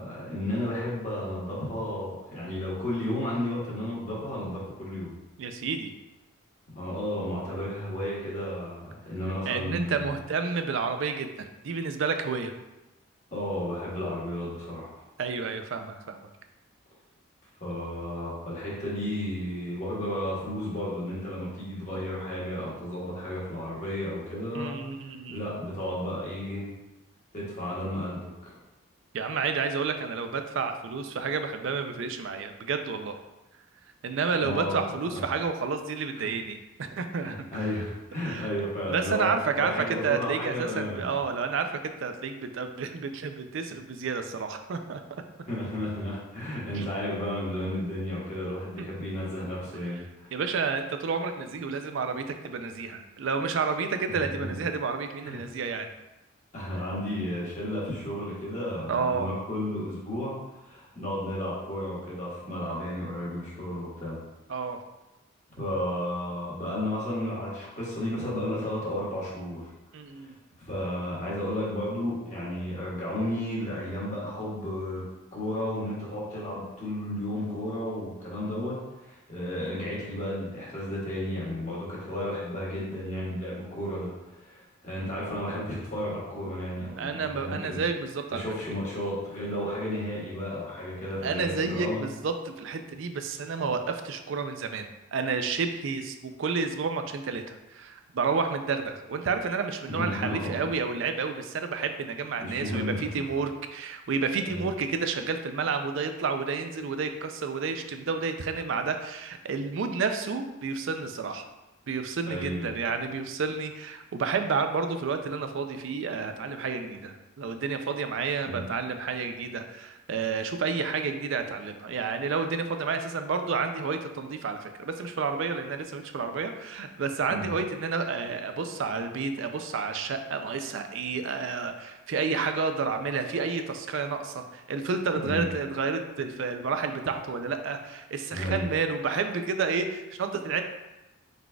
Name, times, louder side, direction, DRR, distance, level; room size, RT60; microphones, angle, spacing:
voice 1, 0.0-5.1 6.7-10.1 13.3-15.1 17.6-26.7 27.3-28.5 34.4-35.2 36.1-36.3 37.2-41.2 45.5-50.3 54.1-54.5 55.2-55.4 56.5-60.4 60.6-64.2 65.6-69.7 70.1-70.3 70.6-75.0 75.3-87.8 88.3-92.0 99.9-100.7 102.4-103.2 104.4-104.7 112.2-112.7 118.4-118.6 127.3-127.5 135.1-135.5 138.3-138.6, left 1 dB, 35° left, -7 dB, 1.3 m, -33 dB
voice 2, 5.4-5.9 9.5-12.5 15.2-16.3 24.5-25.4 29.1-33.2 34.0-37.7 38.3-38.5 38.9-41.7 42.0-45.0 46.8-46.9 48.8-48.9 50.3-55.9 58.9-59.3 64.5-64.8 69.9-70.3 87.0-88.4 91.2-94.9 95.1-111.5 111.9-140.6, right 5 dB, 65° right, 7 dB, 0.4 m, -30 dB
4.7 x 4.0 x 2.3 m, 1.0 s
head